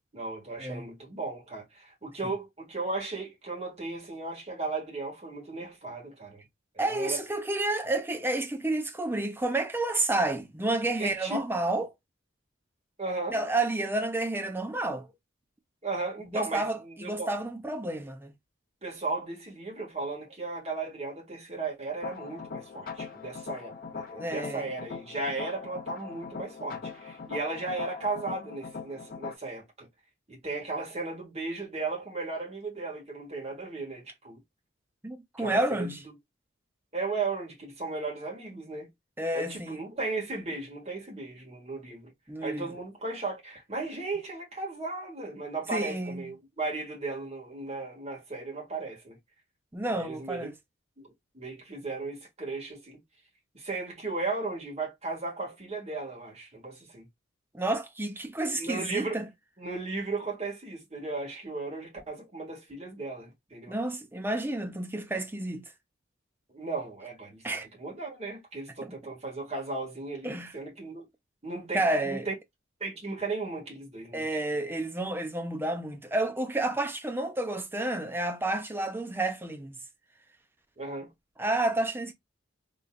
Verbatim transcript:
Não, eu tô achando É. muito bom, cara. O que Sim. eu, o que eu achei, que eu notei, assim, eu acho que a Galadriel foi muito nerfada, cara. É isso Ela que eu queria, é que- é isso que eu queria descobrir. Como é que ela sai de uma é guerreira tipo. normal? Aham, Ela- Ali, ela era uma guerreira normal. aham. E Então, mas gostava, e no- gostava de um problema, né? pessoal desse livro falando que a Galadriel da Terceira Era era muito mais forte. Dessa, dessa É, era aí. Já era pra ela estar muito mais forte. E ela já era casada nesse, nessa, nessa época. E tem aquela cena do beijo dela com o melhor amigo dela, que não tem nada a ver, né? Tipo, com aquela cena Elrond? do. É o Elrond, que eles são melhores amigos, né? É, Aí, tipo, sim, não tem esse beijo, não tem esse beijo no, no livro. no Aí todo livro. mundo ficou em choque. Mas, gente, ela é casada. Mas não aparece também. Sim. O marido dela no- na, na série não aparece, né? Não, Eles não meio, parece. meio que fizeram esse crush, assim. Sendo que o Elrond vai casar com a filha dela, eu acho. Um negócio assim. Nossa, que, que coisa No livro, esquisita. no livro acontece isso, entendeu? Eu acho que o Elrond casa com uma das filhas dela, entendeu? Nossa, imagina, tanto que ia ficar esquisito. Não, é, agora eles vão ter que mudar, né? Porque eles estão tentando fazer o casalzinho ali, sendo que não, não tem, Cara, não é- tem, tem química nenhuma aqueles dois, né? é, eles vão, eles vão mudar muito. É, o que, a parte que eu não tô gostando é a parte lá dos Halflings. Aham. Ah, tô achando.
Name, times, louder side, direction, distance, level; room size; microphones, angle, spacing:
voice 1, 0.1-6.4 6.7-7.2 11.0-11.4 13.0-13.4 14.8-15.0 15.8-17.3 18.8-29.9 30.3-34.4 35.4-35.9 36.9-38.9 39.3-42.1 42.4-49.2 49.9-50.5 51.0-53.0 53.5-57.1 58.6-59.2 59.6-63.8 66.5-71.1 71.4-72.3 72.8-74.3 80.8-81.1, right 3 dB, 35° right, 1.8 m, -36 dB
voice 2, 6.8-11.9 13.3-15.1 16.3-18.3 24.2-24.7 35.0-36.0 39.2-39.8 42.3-42.7 45.7-46.3 49.7-50.5 57.5-59.3 63.7-65.7 67.4-67.7 68.8-68.9 70.2-70.5 71.7-72.3 74.1-79.8 81.4-82.1, right 2 dB, 10° right, 0.6 m, -30 dB
sound 1, 22.0-29.3, left 5 dB, 45° left, 0.7 m, -40 dB
3.9 x 3.0 x 2.4 m
head